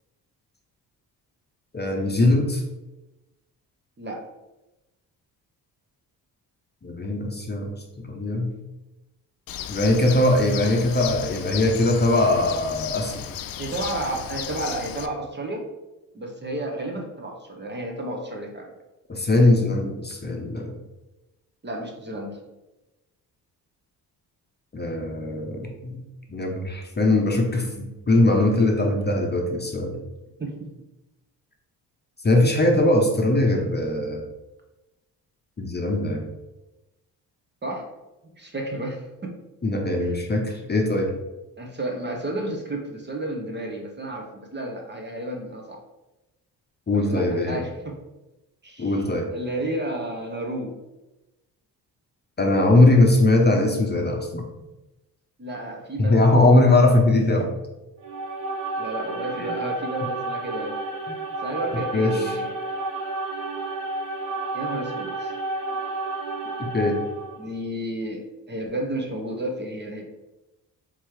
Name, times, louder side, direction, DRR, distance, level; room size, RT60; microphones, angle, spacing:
voice 1, 1.7-2.6 6.8-7.7 8.0-8.5 9.7-13.2 19.1-20.8 24.7-26.0 26.3-30.0 32.2-34.2 35.6-36.2 39.6-41.1 46.9-47.6 48.8-49.3 52.4-54.4 56.0-57.5 59.4-59.5 61.9-62.4 66.7-67.0, left 2 dB, 25° left, 1 dB, 0.8 m, -20 dB
Bird, 9.5-15.1, left 9 dB, 60° left, 0.5 m, -35 dB
voice 2, 13.6-15.6 16.1-18.7 21.6-22.4 30.4-30.7 37.6-37.9 38.4-39.4 41.6-45.8 46.9-48.0 48.6-49.0 49.3-50.7 55.4-56.4 58.8-60.8 61.4-62.5 64.5-65.3 67.4-70.0, right 1 dB, 25° right, 1 dB, 0.9 m, -32 dB
sound 1, 58.0-67.5, right 2 dB, 55° right, 1.0 m, -31 dB
3.7 x 3.0 x 4.7 m, 1.0 s
cardioid pair, 75°, 40 cm